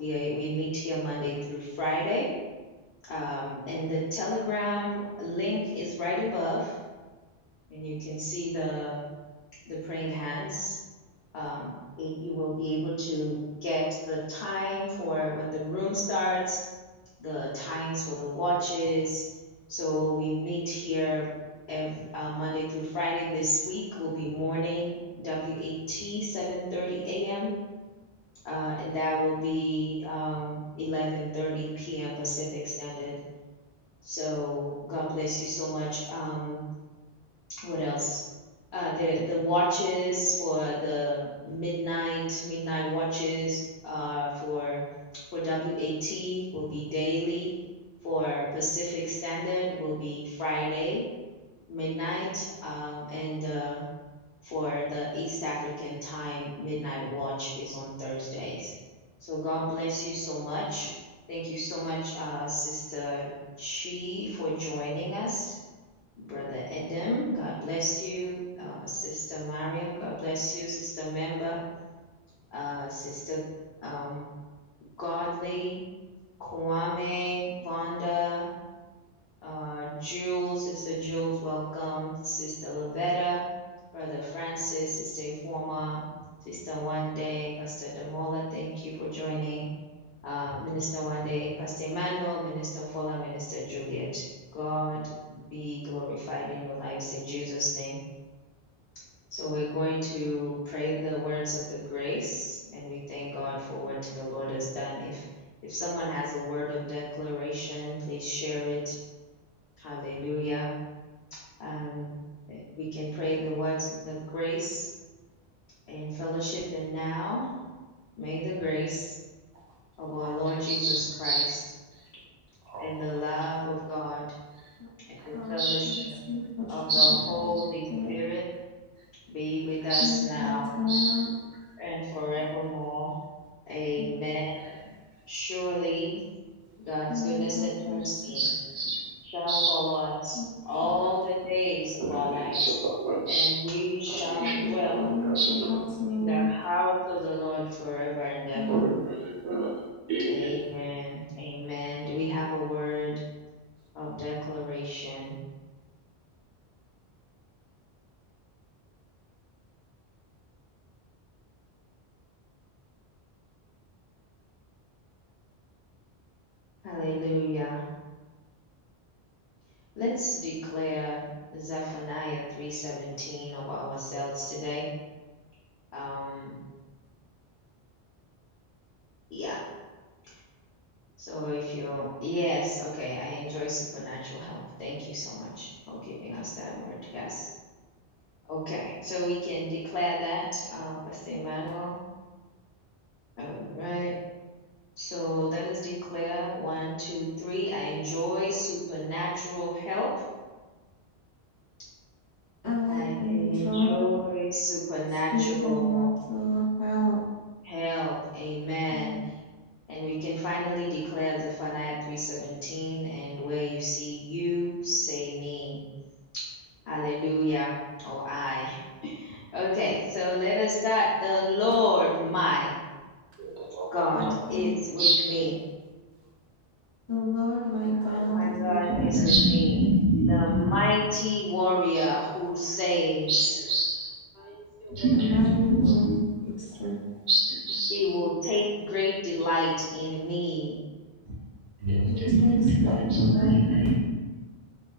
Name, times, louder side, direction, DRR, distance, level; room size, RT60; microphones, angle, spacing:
voice 1, 0.0-2.3 3.1-6.7 7.7-9.0 9.7-10.7 11.3-11.7 12.0-16.6 17.2-19.2 19.7-21.3 21.7-25.0 25.2-27.5 28.4-33.1 34.1-36.6 37.6-38.2 38.7-44.8 45.3-47.5 48.0-51.0 51.7-53.8 54.4-58.7 59.3-60.9 61.3-63.3 63.6-65.6 66.2-71.6 72.5-73.4 73.8-74.2 75.0-75.8 76.4-78.5 79.4-83.4 83.9-86.0 86.5-89.6 90.2-94.2 94.5-95.0 95.5-98.0 99.3-105.2 105.6-108.9 109.8-110.7 111.6-112.1 112.5-114.9 115.9-117.5 118.2-119.2 120.0-121.6 122.8-124.2 125.5-126.1 126.7-127.8 128.1-128.4 129.3-130.7 131.8-133.1 133.7-134.5 135.3-136.2 136.9-138.4 139.2-140.4 140.7-142.6 143.3-145.0 146.2-148.8 150.3-153.1 153.9-155.3 166.8-167.8 170.0-171.3 171.5-174.9 175.9-176.5 179.3-179.6 181.2-187.4 188.5-192.0 193.4-194.1 195.0-200.1 202.9-206.0 207.6-209.2 209.9-215.8 216.3-216.5 216.9-217.8 218.0-222.7 223.9-225.5 228.3-229.7 230.3-233.6 237.9-240.8, left 1 dB, 70° left, -7 dB, 0.9 m, -31 dB
voice 2, 120.7-121.5 122.7-122.8 125.6-126.0 126.9-127.2 129.9-130.1 130.9-131.1 138.3-139.0 139.5-139.7 142.0-143.6 144.1-145.6 148.7-149.7 150.1-150.5 223.6-223.9 224.2-224.4 225.0-225.4 229.3-229.5 233.3-234.1 237.3-238.0, right 2 dB, 75° right, -3 dB, 1.0 m, -27 dB
voice 3, 125.3-127.2 127.4-127.6 127.9-128.1 130.0-131.3 134.0-134.1 137.1-138.0 140.3-140.4 140.8-141.0 144.4-146.5 148.5-148.8 150.7-150.9 202.6-204.0 205.1-207.2 208.9-209.2 224.1-224.7 227.1-229.2 235.1-236.2 236.6-236.9 242.1-242.5 242.8-243.6, left 1 dB, 25° left, -11 dB, 0.7 m, -29 dB
voice 4, 228.9-230.8 234.4-236.2 241.8-244.0, right 1 dB, 55° right, -6 dB, 0.6 m, -23 dB
2.9 x 2.4 x 2.3 m, 1.2 s
omnidirectional pair, 1.1 m